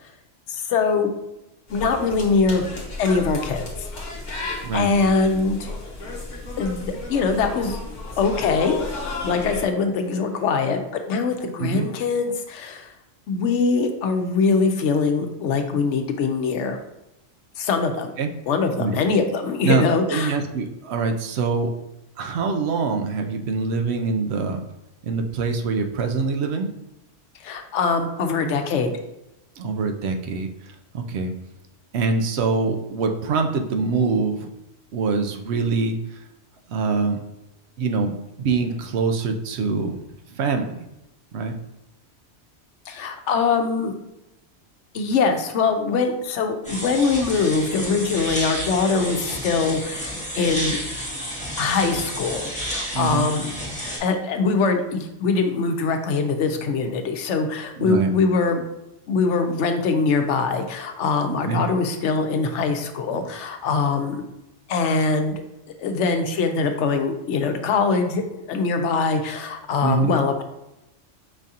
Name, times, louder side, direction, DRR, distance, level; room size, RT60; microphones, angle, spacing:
voice 1, 0.5-1.1 1.7-2.6 3.0-3.9 4.7-5.7 6.6-7.8 8.2-8.8 9.2-12.9 13.3-16.8 17.6-18.1 18.5-20.4 27.4-28.9 42.9-43.9 44.9-50.8 51.6-53.5 54.0-58.6 59.1-64.2 64.7-65.4 65.8-68.2 68.5-70.4, left 4 dB, 80° left, 6 dB, 0.9 m, -22 dB
sound 1, 1.7-9.6, left 2 dB, 45° left, 1.0 m, -33 dB
voice 2, 19.6-21.7 22.2-24.6 25.0-26.7 29.6-30.5 30.9-31.3 31.9-34.5 34.9-36.0 36.7-37.2 37.8-40.0 40.3-40.8 41.3-41.6 52.9-53.3 57.8-58.1 61.3-61.6 69.8-70.1, right 4 dB, 70° right, 5 dB, 0.8 m, -24 dB
sound 2, 46.6-54.0, equal, 5° left, 1.5 m, -31 dB
5.2 x 3.6 x 2.8 m, 0.91 s
omnidirectional pair, 1.2 m